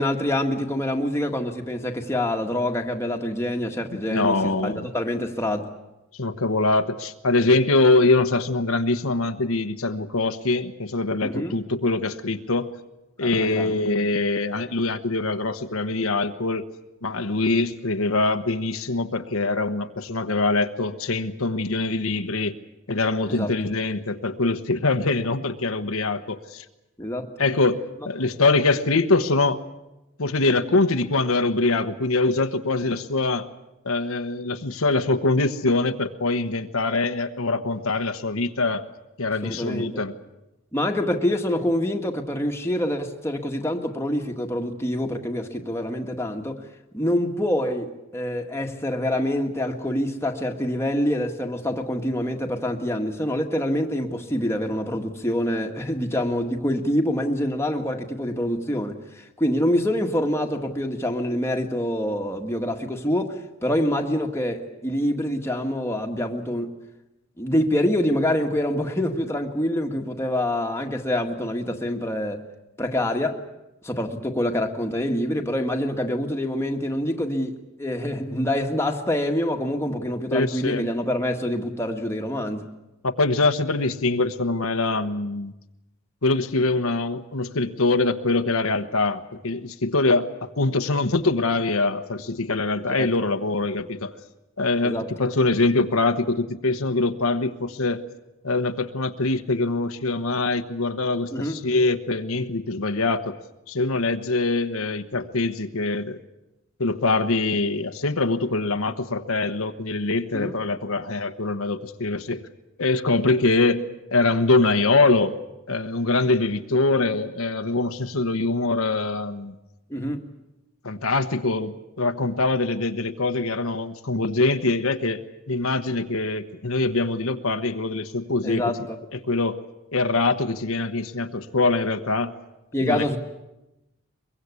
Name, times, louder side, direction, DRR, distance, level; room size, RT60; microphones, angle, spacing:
voice 1, 0.0-5.7 11.2-11.6 13.2-13.8 23.3-23.5 27.0-27.3 39.4-40.0 40.7-46.6 46.9-66.7 67.4-72.4 72.8-73.4 73.8-82.7 93.0-93.1 94.8-95.1 101.3-101.6 110.3-110.6 119.9-120.2 128.4-129.0 132.7-133.2, left 1 dB, 10° left, 2 dB, 1.8 m, -26 dB
voice 2, 3.9-4.9 6.1-12.7 13.2-16.7 17.0-22.6 22.9-26.6 27.4-29.6 30.2-33.5 33.8-38.8 39.2-40.1 80.3-80.9 83.0-85.5 86.2-94.1 94.6-98.0 98.4-103.4 103.7-106.2 106.8-112.4 112.8-113.8 114.1-115.3 115.7-119.6 120.8-128.8 129.3-129.6 129.9-132.3 132.8-133.2, left 3 dB, 80° left, 9 dB, 1.2 m, -23 dB
23.0 x 23.0 x 8.4 m, 0.97 s
head